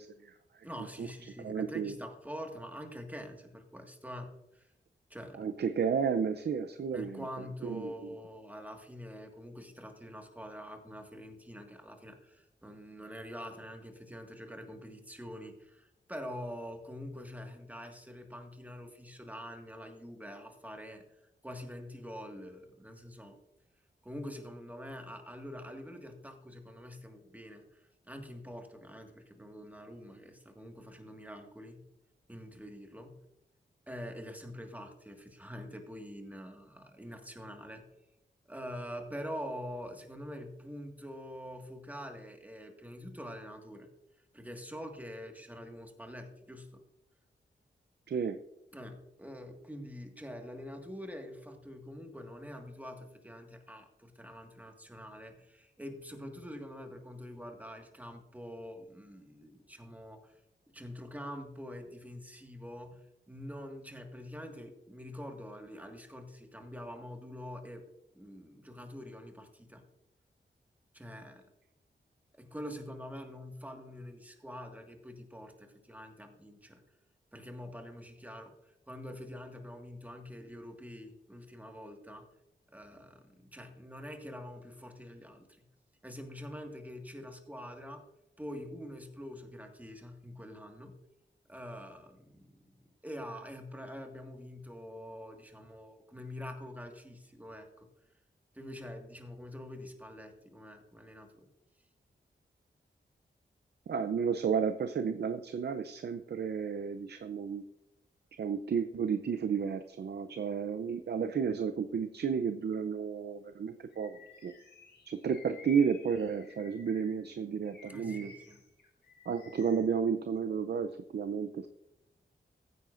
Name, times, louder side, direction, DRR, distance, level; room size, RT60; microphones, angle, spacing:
voice 1, 0.0-0.7 1.0-1.1 1.4-1.9 5.4-7.2 7.6-7.9 48.1-48.4 103.9-107.6 108.4-114.5 115.1-118.3 119.3-121.7, right 6 dB, 65° right, 9 dB, 0.5 m, -32 dB
voice 2, 0.6-4.7 5.1-5.5 6.9-21.0 21.4-23.4 24.0-31.8 32.3-33.2 33.9-37.9 38.5-43.9 44.3-46.8 48.7-60.4 60.7-67.8 68.1-69.8 70.9-71.4 72.4-76.8 77.3-82.3 82.7-85.6 86.0-88.0 88.4-91.0 91.5-92.6 93.0-97.9 98.5-101.5 117.9-118.6, equal, 10° right, 4 dB, 1.7 m, -45 dB
Bird vocalization bird call bird song, 113.9-117.2 117.7-119.9, left 2 dB, 70° left, 4.0 m, -54 dB
15.0 x 9.1 x 2.5 m, 0.88 s
cardioid pair, 65°, 19 cm